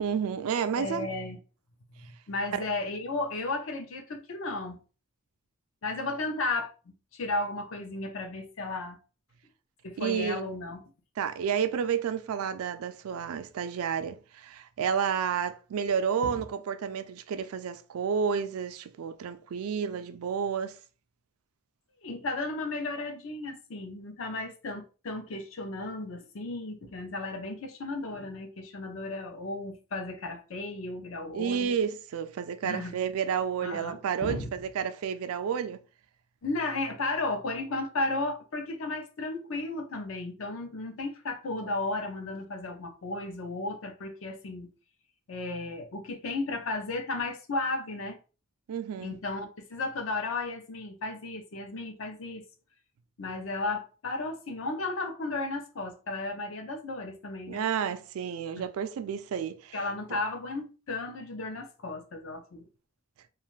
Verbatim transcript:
Uhum. É, mas é. Mas é, eu, eu acredito que não. Mas eu vou tentar tirar alguma coisinha para ver se ela, se foi E, ela ou não. tá, e aí aproveitando falar da, da sua estagiária, ela melhorou no comportamento de querer fazer as coisas, tipo, tranquila, de boas. Sim, tá dando uma melhoradinha, assim, não tá mais tão, tão questionando, assim, porque antes ela era bem questionadora, né? Questionadora ou fazer cara feia, ou virar o olho. Isso, fazer cara feia e virar o olho. Ela Aham. parou de fazer cara feia e virar o olho? Não, é, parou, por enquanto parou, porque tá mais tranquilo também, então não, não tem que ficar toda hora mandando fazer alguma coisa ou outra, porque, assim, é, o que tem para fazer tá mais suave, né? Uhum. Então não precisa toda hora, ó, Yasmin, faz isso, Yasmin, faz isso. Mas ela parou assim. Ontem ela tava com dor nas costas, porque ela é a Maria das Dores também, né? Ah, sim, eu já percebi isso aí. Que ela não tava aguentando de dor nas costas, ela falou.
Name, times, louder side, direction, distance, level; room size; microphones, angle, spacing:
voice 1, 0.0-1.1 2.5-2.6 10.0-10.5 11.2-20.8 31.3-35.8 48.7-49.2 57.5-59.8 60.1-60.2, right 7 dB, 80° right, 0.3 m, -31 dB
voice 2, 0.8-1.4 1.9-4.8 5.8-6.7 7.1-9.0 9.8-10.9 16.2-16.3 22.0-31.7 32.6-32.9 33.6-34.5 36.4-44.7 45.3-48.2 49.0-52.4 53.2-57.6 58.6-58.7 59.7-62.7, left 2 dB, 65° left, 0.6 m, -34 dB
2.4 x 2.3 x 3.1 m
head